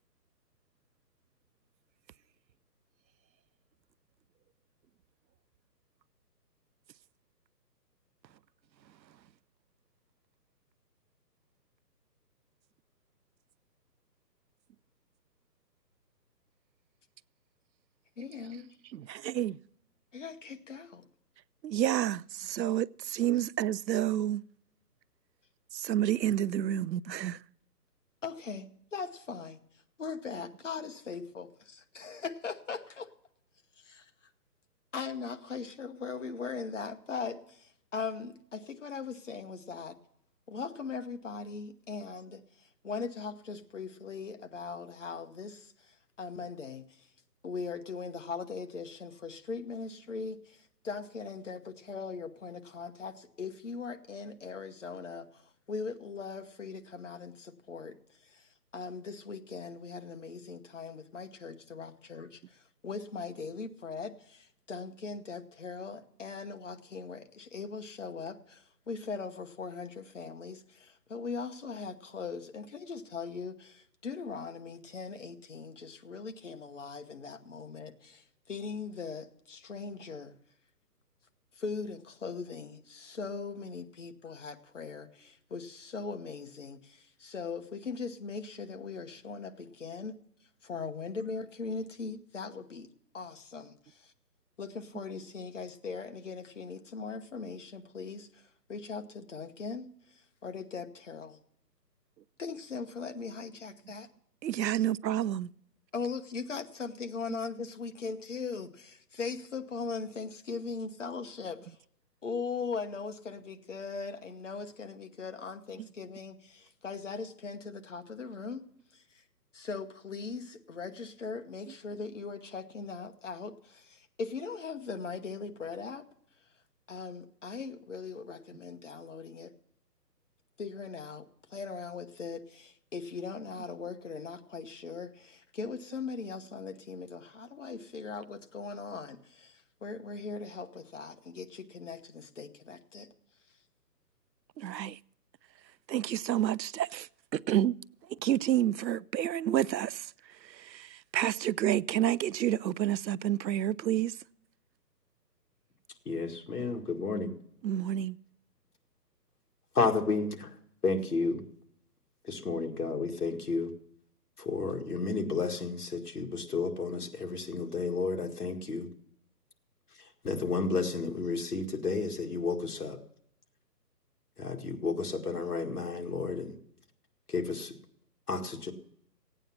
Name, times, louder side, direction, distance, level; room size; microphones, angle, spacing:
voice 1, 18.2-18.7 20.1-21.0 27.0-27.1 28.2-29.6 30.0-33.1 33.8-34.1 34.9-40.0 40.5-47.1 47.4-58.0 58.2-80.3 81.5-90.2 90.6-92.9 93.1-94.1 94.6-101.4 102.4-104.1 105.9-111.8 112.2-118.6 118.9-119.0 119.5-126.0 126.9-129.5 130.6-143.1, left 5 dB, 45° left, 1.1 m, -40 dB
voice 2, 18.9-19.6 21.6-24.4 25.7-27.4 104.4-105.5 144.6-145.0 145.9-147.8 148.1-150.1 150.4-154.2 157.6-158.2, right 11 dB, 85° right, 0.5 m, -29 dB
voice 3, 156.1-157.3 159.7-160.5 160.8-161.4 162.2-163.7 164.4-168.9 170.0-173.0 174.4-176.5 177.3-177.8 178.3-178.7, left 4 dB, 65° left, 2.0 m, -32 dB
16.0 x 9.1 x 5.8 m
hypercardioid pair, 165°, 50 cm